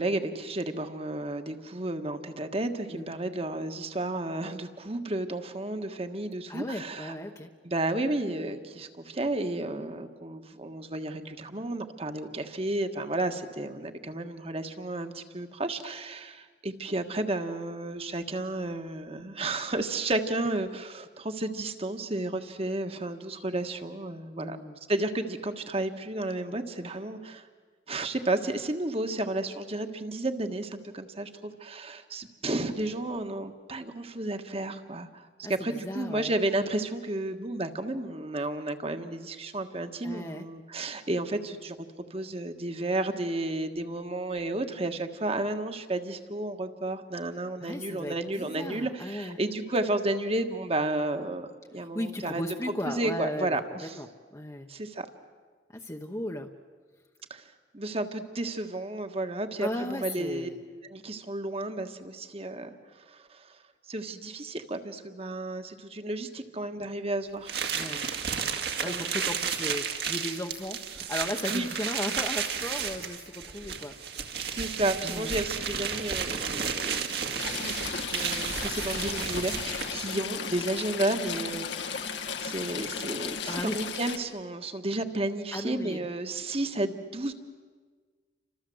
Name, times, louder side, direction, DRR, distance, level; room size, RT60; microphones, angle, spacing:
voice 1, 0.0-7.1 7.6-24.6 24.9-27.5 27.9-41.8 42.1-52.4 52.8-53.9 54.7-55.1 57.3-60.5 60.9-63.5 63.9-67.5 68.8-69.0 71.5-71.7 74.4-77.8 78.1-87.3, right 2 dB, 35° right, 7 dB, 1.6 m, -32 dB
voice 2, 6.5-7.5 24.4-24.8 35.4-36.3 40.0-40.5 47.6-49.4 51.7-54.7 55.7-56.5 59.6-60.6 67.7-68.1 68.6-74.4 75.0-75.3 83.4-83.8 85.5-86.1, left 1 dB, 15° left, 3 dB, 1.0 m, -36 dB
sound 1, 67.5-80.0, right 6 dB, 60° right, 2.2 m, -32 dB
Stream / Trickle dribble, 77.4-84.2, left 6 dB, 80° left, 1.7 m, -35 dB
29.5 x 25.5 x 7.9 m, 1.5 s
head